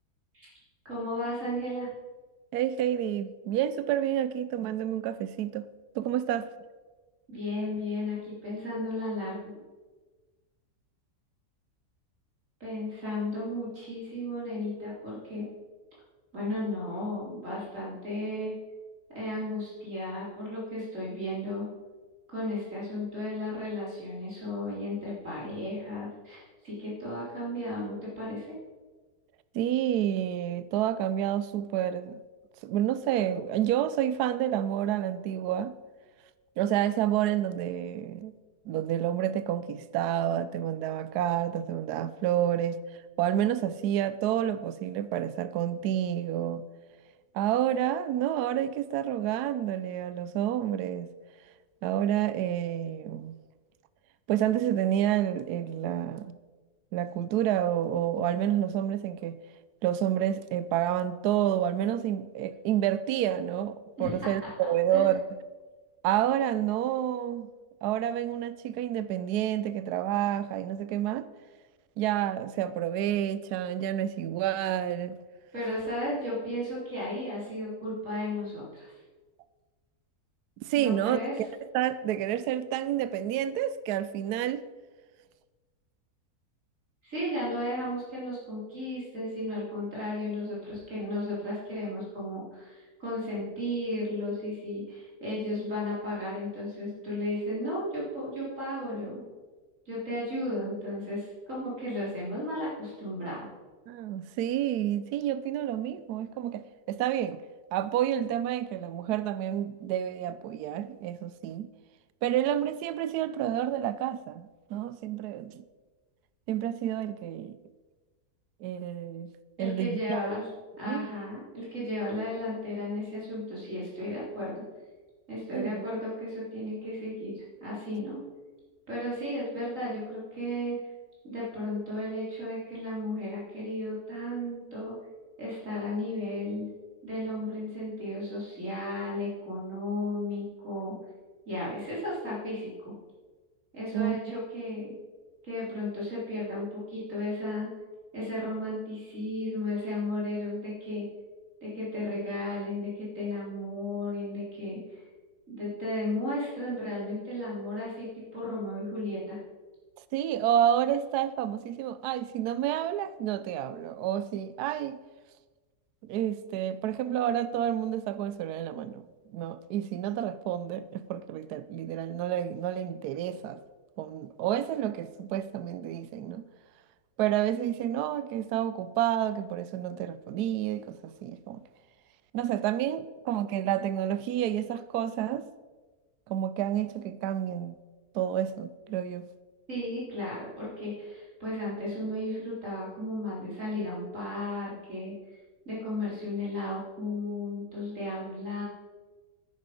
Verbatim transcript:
¿Cómo vas, Ángela? Hey Heidi, bien, súper bien aquí tomándome un cafecito. ¿Tú cómo estás? Bien, bien, aquí pensando en la alarma, pensando muchísimo, nenita, porque, bueno, no, bastante eh, angustiada por lo que estoy viendo con este asunto de las relaciones hoy entre parejas. Sí que todo ha cambiado, ¿no te parece? Sí, todo ha cambiado súper, su- no sé, yo soy fan del amor a la antigua, o sea, ese amor en donde, donde el hombre te conquistaba, te mandaba cartas, te mandaba flores, o al menos hacía todo lo posible para estar contigo. Ahora, no, ahora hay que estar rogándole a los hombres. Ahora, eh, pues antes se tenía el- el- la, la cultura, o, o- o al menos los hombres, en que los hombres eh, pagaban todo, o al menos in- eh, invertían, ¿no? Por ser el proveedor. Ahora no, ahora ven una chica independiente que trabaja y no sé qué más, ya se aprovechan, ya no es igual. Pero, ¿sabes? Yo pienso que ahí ha sido culpa de nosotras. Sí, ¿No ¿no? De crees? querer estar- de querer ser tan independientes que al final... Sí, ya no dejamos que nos conquisten, sino al contrario, nosotros que nosotras queremos como consentirlos y si ellos van a pagar, entonces tú le dices, no, yo, po- yo pago, yo, yo te ayudo. Entonces, como que los hemos mal acostumbrado. Ah, sí, sí, yo opino lo mismo. Es como que está bien, apoyo el tema de que la mujer también debe de apoyar, eso sí, pero el hombre siempre ha sido el proveedor de la casa, ¿no? Siempre, siempre ha sido el que, el, El el que de lleva, ¿no? ajá, el que lleva la delantera en ese asunto. Sí, estoy de acuerdo. Estoy de Sí. acuerdo que eso tiene que seguir así, ¿no? Pero sí, es verdad, yo creo que de pronto el hecho de que la mujer ha querido tanto estar a nivel del hombre en sentido social, económico y a veces hasta físico, eso ha Mm. hecho que, que de pronto se pierda un poquito esa, ese romanticismo, ese amor eros de que, de que te regalen, de que te enamoren, de que de- te demuestren realmente el amor así tipo Romeo y Julieta. Sí, o ahora está el famosísimo, ay, si no me hablas, no te hablo. O si, ay, este, por ejemplo, ahora todo el mundo está con el celular en la mano, ¿no? Y si no te responde es porque literal, literal no le, no le interesas. O, o eso es lo que supuestamente dicen, ¿no? Pero a veces dicen, no, que estaba ocupado, que por eso no te respondía y cosas así. Es como que, no sé, también como que la tecnología y esas cosas como que han hecho que cambien todo eso, creo yo. Sí, claro, porque pues antes uno disfrutaba como más de salir a un parque, de comerse un helado juntos, de hablar.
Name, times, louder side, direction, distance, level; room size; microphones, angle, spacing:
voice 1, 0.9-1.9 7.3-9.4 12.6-15.5 16.3-18.5 19.1-21.7 22.3-28.6 64.0-64.3 64.9-65.0 75.5-78.9 80.8-81.3 87.0-99.2 99.9-103.5 119.6-120.5 120.8-124.6 125.3-128.2 128.9-130.8 131.2-135.0 135.4-136.7 137.0-141.0 141.5-142.9 143.7-144.9 145.4-147.7 148.1-151.1 151.6-155.0 155.5-159.4 189.7-195.1 195.7-198.6, left 1 dB, 50° right, 3.6 m, -34 dB
voice 2, 2.5-5.7 5.9-6.5 29.5-32.2 32.6-35.7 36.6-38.3 38.7-42.8 43.2-46.6 47.3-51.1 51.8-53.3 54.3-56.4 56.9-59.4 59.8-65.4 66.0-67.5 67.8-71.3 72.0-75.2 80.6-81.2 81.7-84.6 103.9-107.4 107.7-111.7 112.2-115.6 116.5-117.6 118.6-119.3 119.6-120.3 120.9-121.1 125.5-125.8 143.9-144.2 160.1-165.0 166.0-173.6 174.0-176.5 177.2-181.6 182.3-185.5 186.3-187.8 188.1-189.3, right 11 dB, 80° right, 1.1 m, -29 dB
9.8 x 9.7 x 5.0 m
omnidirectional pair, 1.7 m